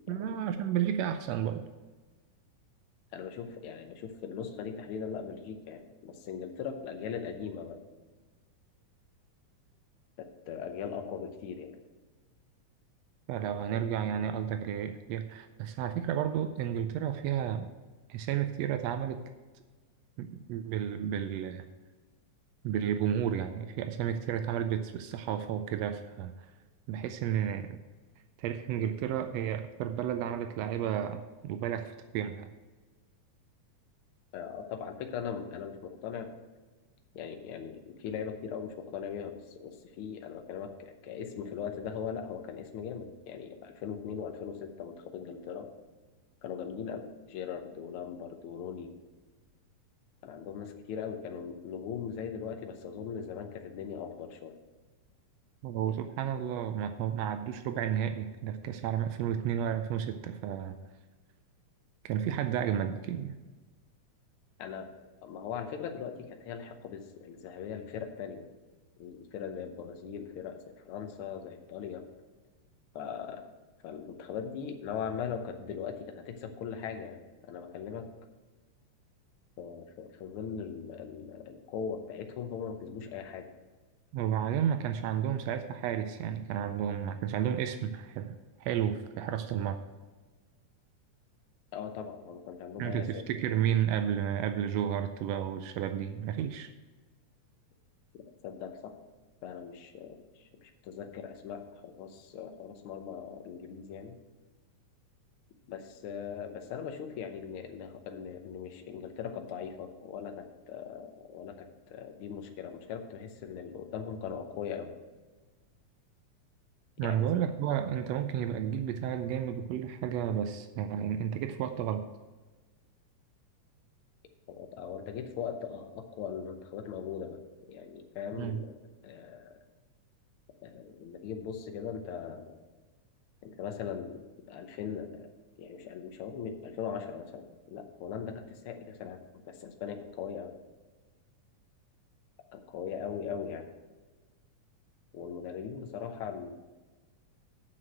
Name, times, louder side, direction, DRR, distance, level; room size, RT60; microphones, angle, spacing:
voice 1, 0.1-1.6 13.3-17.7 18.1-19.2 20.2-21.6 22.6-26.3 26.9-27.8 28.4-32.5 55.6-60.7 62.0-63.4 84.1-89.8 92.8-96.7 117.0-122.0 128.3-128.6, right 9 dB, 90° right, 8 dB, 1.4 m, -32 dB
voice 2, 3.1-7.8 10.2-11.8 34.3-36.3 37.1-45.7 46.4-48.9 50.2-54.6 55.9-56.0 64.6-64.9 65.2-68.5 69.0-72.1 72.9-73.4 73.8-77.2 77.5-78.1 79.6-83.5 91.7-93.2 98.4-98.9 99.4-104.2 105.7-114.9 117.0-117.3 124.5-127.4 127.7-128.7 129.0-129.6 130.6-132.6 133.4-134.2 134.5-135.3 135.6-140.5 142.5-143.7 145.1-146.5, left 7 dB, 80° left, 6 dB, 1.2 m, -40 dB
7.8 x 5.8 x 7.7 m, 1.2 s
omnidirectional pair, 3.5 m